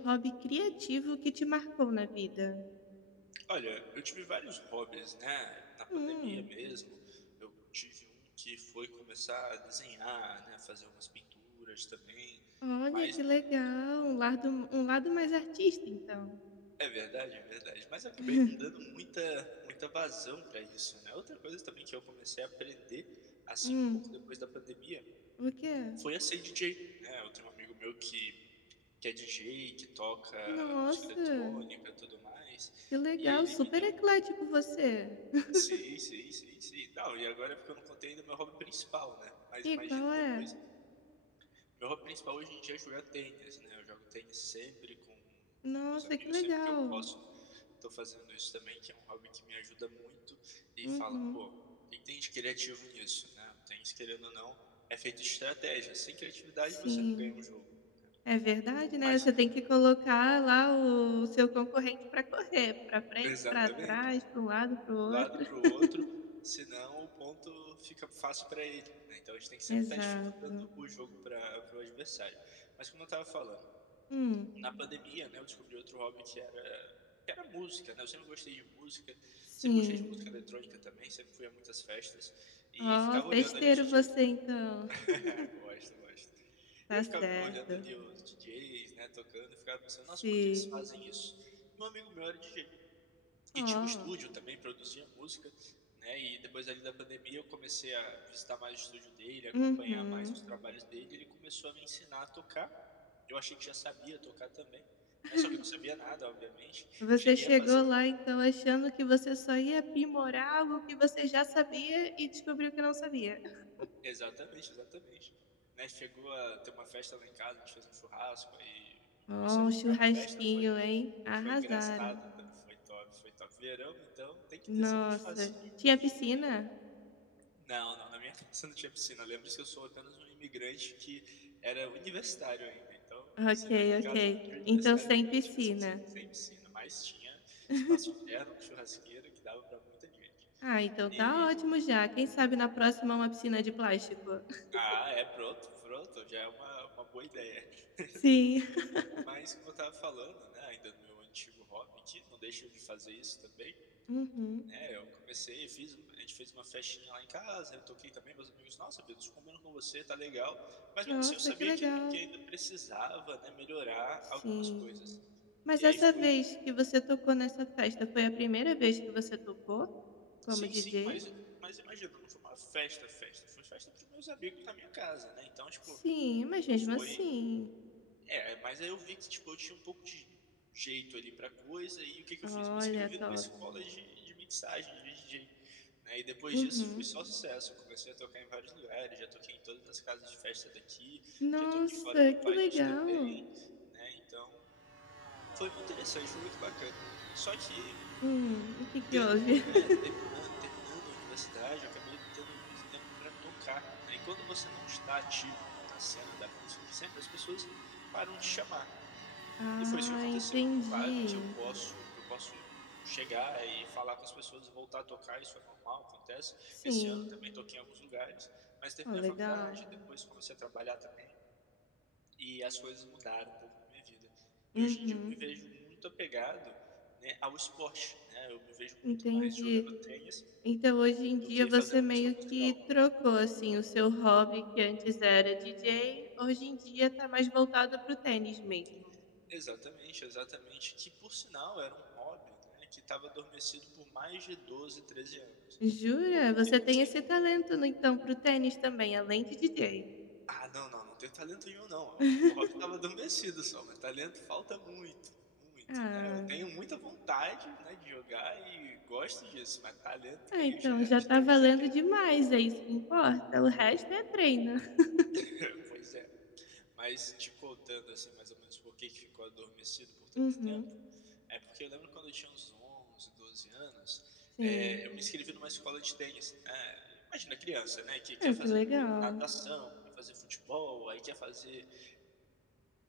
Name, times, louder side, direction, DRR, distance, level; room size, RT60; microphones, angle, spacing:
voice 1, 0.0-2.6 5.9-6.5 12.6-16.4 18.2-18.5 23.6-24.0 25.4-26.0 30.5-31.6 32.9-33.5 33.7-35.5 39.6-40.4 45.6-47.0 50.8-51.4 56.9-57.3 58.3-65.2 69.7-70.7 74.1-74.5 79.6-80.1 82.8-84.9 86.9-87.8 90.2-90.7 93.5-94.0 99.5-100.4 105.2-105.6 107.0-113.4 119.3-122.2 124.7-125.5 125.8-126.7 133.4-134.4 134.7-136.0 137.7-138.0 140.6-144.6 148.2-149.2 154.1-154.6 161.1-161.3 161.6-162.2 164.4-164.9 165.7-169.3 169.7-169.9 170.5-171.2 176.0-177.7 182.4-183.4 186.5-187.0 191.4-193.4 198.2-198.9 199.1-200.0 209.6-211.5 216.9-217.3 219.1-219.8 224.7-225.3 229.0-229.8 230.6-239.2 245.8-250.1 252.2-252.5 255.9-256.5 260.5-265.1 265.4-265.5 270.4-270.9 274.6-275.0 278.4-279.4, left 5 dB, 75° left, 14 dB, 0.5 m, -31 dB
voice 2, 3.5-11.1 11.3-12.6 12.9-13.4 16.8-23.8 24.3-25.0 26.0-28.4 29.0-33.9 35.5-40.1 40.3-40.5 41.5-45.2 45.9-51.5 52.1-54.5 54.9-57.7 59.0-59.3 63.2-64.0 65.0-66.0 66.4-73.6 74.6-76.9 77.3-84.1 84.9-92.7 93.5-99.5 99.8-102.7 103.3-104.8 105.3-107.8 114.0-115.3 115.8-119.0 119.4-119.6 120.1-120.7 121.4-125.5 127.6-135.2 135.5-140.3 140.6-140.7 141.1-141.5 144.7-148.2 149.3-153.7 154.7-165.2 165.8-166.3 170.5-171.3 171.6-176.0 176.8-177.2 178.3-180.3 180.7-192.8 193.1-194.6 195.6-197.9 199.1-208.9 209.2-209.3 209.8-210.6 210.9-212.6 213.0-217.2 217.5-221.3 222.4-223.5 223.9-224.4 224.7-226.7 227.2-230.4 231.5-232.0 232.6-232.7 239.5-245.5 246.9-247.0 250.5-255.1 255.6-261.9 265.3-266.3 266.6-270.8 271.1-279.9 280.2-282.2, right 4 dB, 40° right, 8 dB, 0.9 m, -45 dB
sound 1, 194.6-214.0, right 3 dB, 70° right, 1.0 m, -49 dB
28.5 x 24.0 x 5.3 m, 2.5 s
head